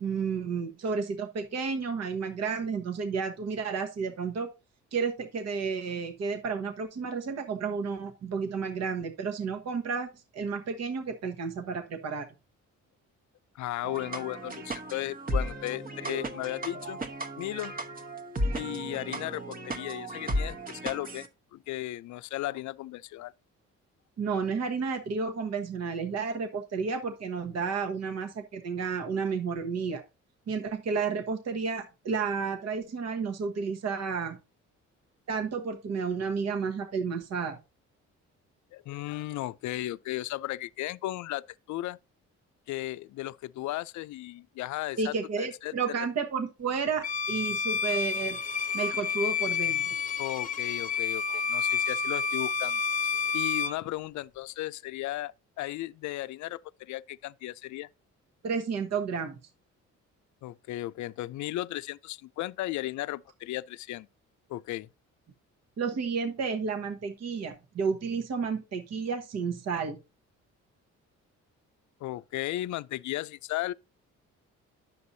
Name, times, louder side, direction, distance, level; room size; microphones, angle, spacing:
voice 1, 0.0-4.5 4.9-12.3 24.2-30.0 30.5-34.4 35.3-37.6 45.0-48.4 48.7-49.9 51.3-51.4 58.4-59.4 65.8-70.0, right 5 dB, 55° right, 1.2 m, -31 dB
voice 2, 13.6-17.0 17.4-17.7 18.6-21.2 21.5-23.3 38.7-42.0 42.7-45.7 50.2-52.8 53.3-57.9 60.4-64.1 64.5-64.9 72.0-73.7, left 16 dB, 70° left, 0.4 m, -35 dB
sound 1, 13.8-21.3, equal, 30° right, 1.0 m, -34 dB
Bowed string instrument, 47.0-53.8, left 6 dB, 25° left, 0.7 m, -29 dB
9.5 x 6.9 x 2.7 m
cardioid pair, 90°, 30 cm